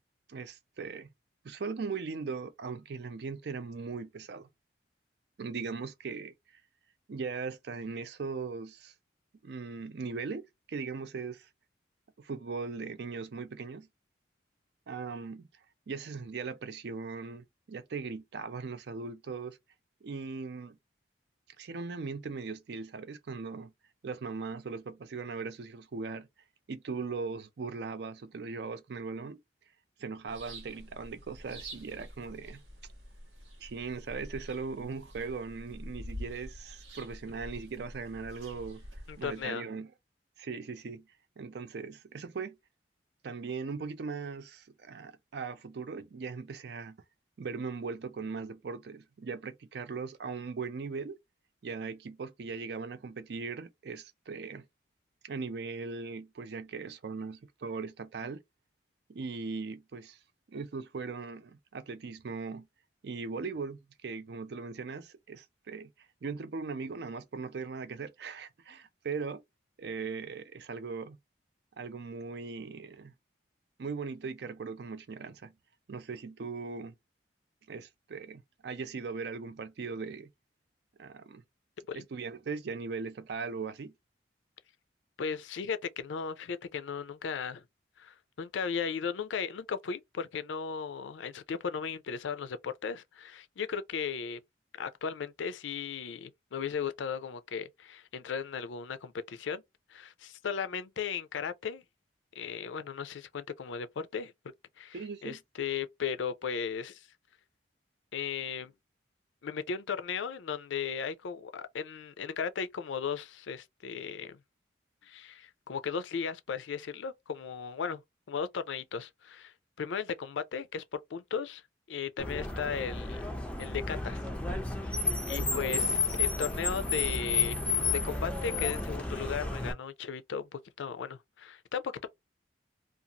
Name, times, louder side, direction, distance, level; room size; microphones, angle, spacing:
voice 1, 0.3-1.1 1.4-4.5 5.4-6.3 7.1-8.9 9.4-11.5 12.2-13.9 14.9-15.5 15.9-19.6 20.0-20.8 21.6-23.7 24.0-26.3 26.7-29.4 30.0-32.6 33.6-38.8 39.2-39.9 40.4-41.1 41.4-42.6 43.2-47.0 47.4-51.2 51.6-54.6 55.2-58.4 59.1-60.2 60.5-62.7 63.0-65.9 66.2-69.4 69.8-71.2 71.8-73.1 73.8-75.5 75.9-76.9 77.7-80.3 81.0-81.4 81.9-83.9 104.9-105.4 125.4-125.6, right 4 dB, 60° right, 0.4 m, -39 dB
sound 1, 30.3-39.4, equal, 85° right, 1.2 m, -47 dB
voice 2, 39.1-39.7 81.9-82.0 85.2-87.6 88.0-94.4 94.8-99.6 99.9-101.8 102.4-104.3 104.8-107.1 108.1-108.7 109.4-114.4 115.0-118.0 118.3-121.6 121.9-123.2 123.6-124.2 124.8-125.0 125.3-127.6 128.0-132.1, left 6 dB, 85° left, 0.4 m, -36 dB
Car, 122.2-129.7, left 4 dB, 5° left, 0.4 m, -31 dB
2.5 x 2.4 x 2.8 m
head